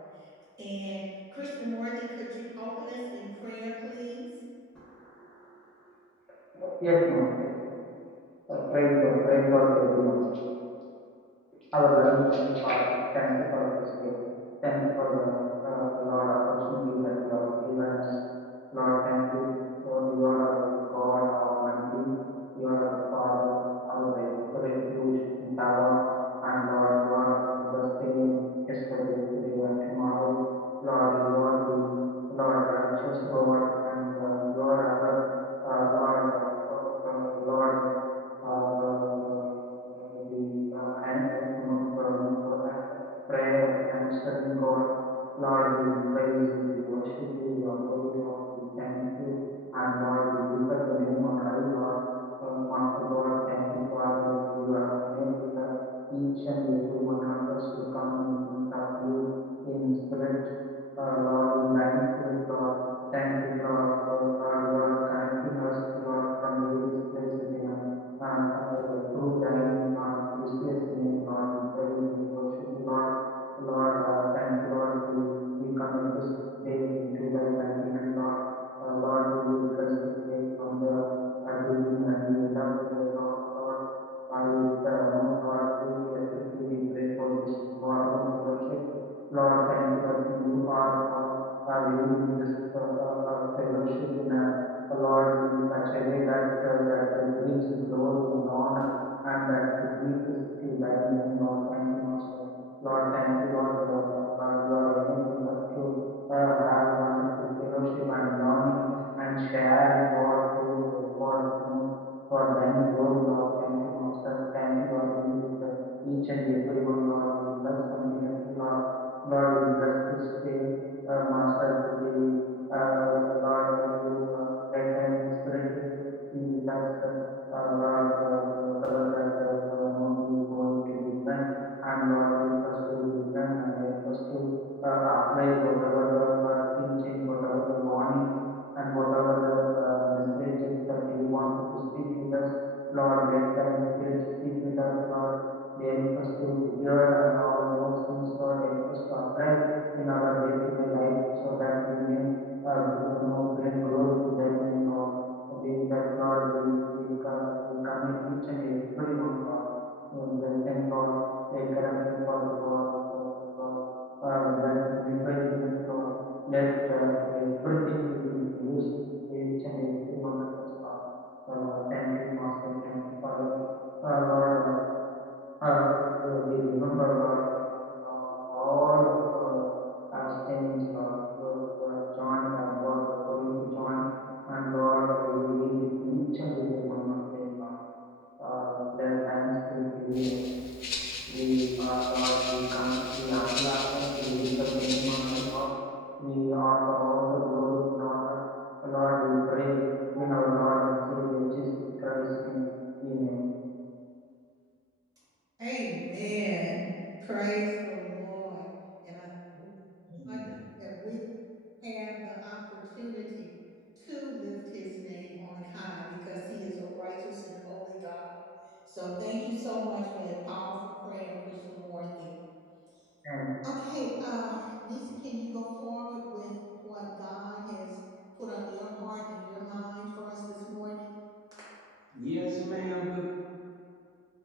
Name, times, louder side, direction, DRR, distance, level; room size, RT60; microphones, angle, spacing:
voice 1, 0.6-4.3 205.6-208.7 209.0-209.3 210.3-210.4 210.8-211.2 211.8-213.5 214.0-218.4 218.9-222.3 223.6-226.5 226.8-228.0 228.3-231.1, equal, 20° right, -12 dB, 1.0 m, -37 dB
voice 2, 6.5-7.5 8.5-10.2 11.7-14.1 14.6-15.3 15.6-18.1 18.7-19.5 19.8-22.1 22.5-23.6 23.8-24.3 24.5-25.1 25.4-26.0 26.4-28.4 28.7-30.3 30.8-31.9 32.3-35.2 35.6-37.9 38.4-43.0 43.3-44.8 45.4-49.3 49.7-52.0 52.4-53.6 53.9-55.7 56.1-59.2 59.6-60.3 61.0-62.7 63.1-67.8 68.2-72.5 72.7-73.0 73.6-76.2 76.6-78.3 78.8-81.1 81.4-83.8 84.3-86.2 86.5-87.5 87.7-88.8 89.3-91.3 91.7-92.5 92.7-94.5 94.9-98.9 99.2-99.6 99.9-100.3 100.6-102.4 102.8-105.9 106.3-108.8 109.2-111.9 112.3-115.7 116.0-118.8 119.2-120.2 120.4-120.7 121.1-122.3 122.7-127.1 127.5-131.4 131.8-134.5 134.8-138.3 138.7-142.5 142.9-144.1 144.4-145.3 145.8-149.6 149.9-151.1 151.4-152.3 152.6-155.0 155.5-159.6 160.1-161.1 161.5-163.8 164.2-166.1 166.5-170.5 170.8-170.9 171.5-173.5 174.0-174.7 175.6-177.6 178.0-179.6 180.1-184.0 184.5-187.7 188.4-190.4 191.3-195.7 196.2-198.4 198.8-199.8 200.1-201.7 202.0-202.6 203.0-203.4 223.2-223.4, equal, 5° left, -12 dB, 0.6 m, -28 dB
Rattle (instrument), 190.1-195.6, left 3 dB, 50° left, 0.3 m, -37 dB
voice 3, 210.1-210.5 232.1-233.2, equal, 80° right, -9 dB, 0.8 m, -35 dB
2.3 x 2.1 x 3.3 m, 2.3 s
head